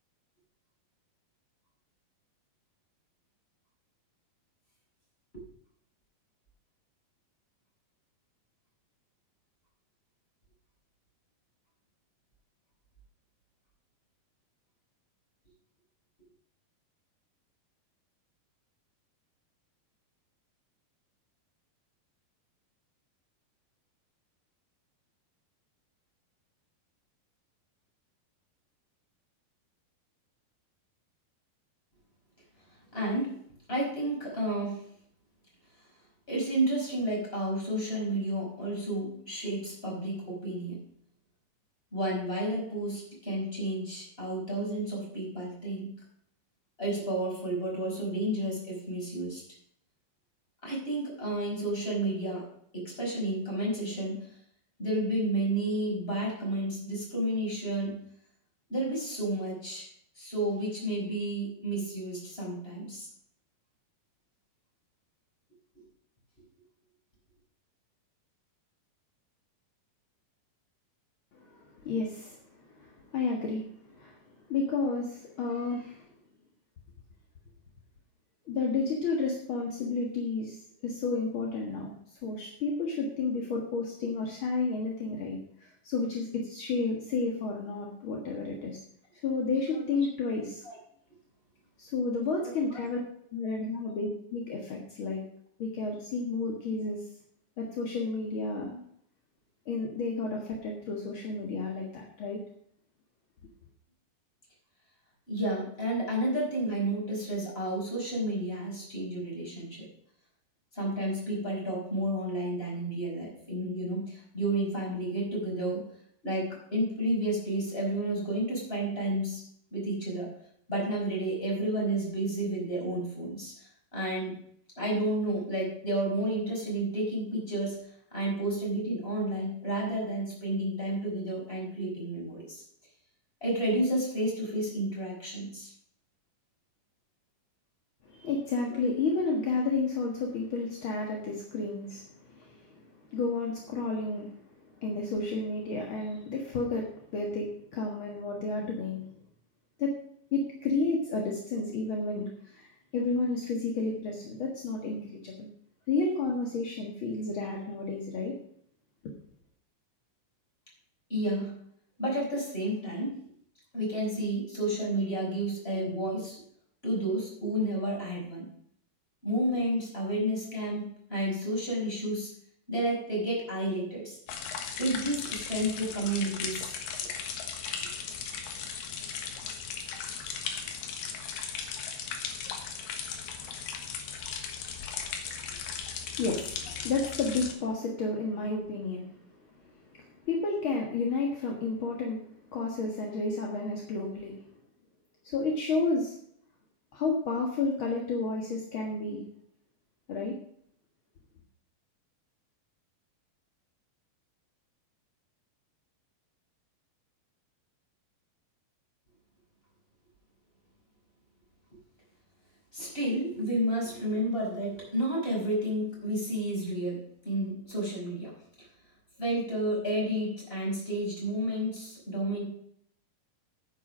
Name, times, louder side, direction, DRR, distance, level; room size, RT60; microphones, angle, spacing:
voice 1, 32.9-33.4 33.7-34.8 36.3-40.8 41.9-45.9 46.8-49.4 50.6-52.5 52.7-54.2 54.8-57.9 58.7-59.9 60.1-63.1 89.7-89.8 90.6-90.8 92.4-92.5 105.3-109.9 110.7-115.8 116.2-119.4 119.7-120.3 120.7-124.3 124.8-127.7 128.1-132.6 133.4-135.7 138.7-138.8 161.1-161.5 162.0-163.1 163.7-166.4 166.8-168.5 169.2-172.3 172.7-174.2 174.8-176.7 212.7-218.3 219.2-222.4, right 1 dB, 15° left, -3 dB, 5.1 m, -31 dB
voice 2, 71.3-74.2 74.5-76.1 78.5-81.9 82.2-88.8 89.2-90.6 91.8-93.0 93.3-95.2 95.6-97.0 97.6-98.8 99.6-102.4 138.1-142.8 143.1-149.1 149.8-149.9 150.3-155.5 155.9-158.3 186.1-189.1 190.2-192.2 192.5-194.4 195.2-196.1 196.9-199.3 200.1-200.3, left 3 dB, 50° left, -1 dB, 1.7 m, -31 dB
sound 1, 174.3-187.5, left 6 dB, 85° left, 3.4 m, -37 dB
9.7 x 8.3 x 6.2 m, 0.66 s
omnidirectional pair, 4.5 m